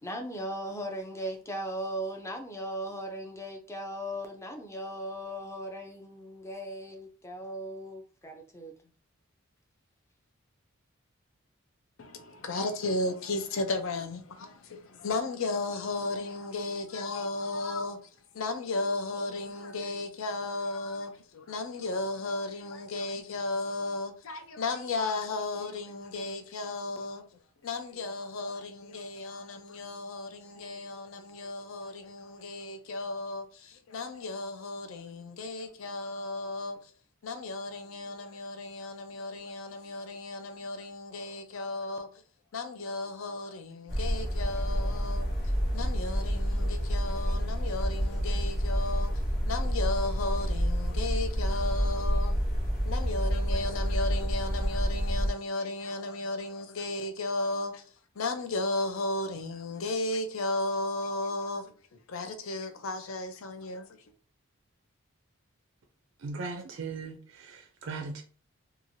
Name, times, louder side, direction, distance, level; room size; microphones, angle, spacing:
voice 1, 0.0-8.7, equal, 15° left, 0.4 m, -38 dB
voice 2, 12.0-27.2 27.6-36.9 37.2-42.1 42.5-49.1 49.5-57.8 58.2-61.7 62.1-63.9, left 2 dB, 70° left, 0.5 m, -34 dB
sound 1, 43.9-55.3, equal, 45° left, 1.2 m, -29 dB
voice 3, 66.2-68.2, right 4 dB, 60° right, 0.4 m, -38 dB
3.0 x 2.4 x 2.6 m
head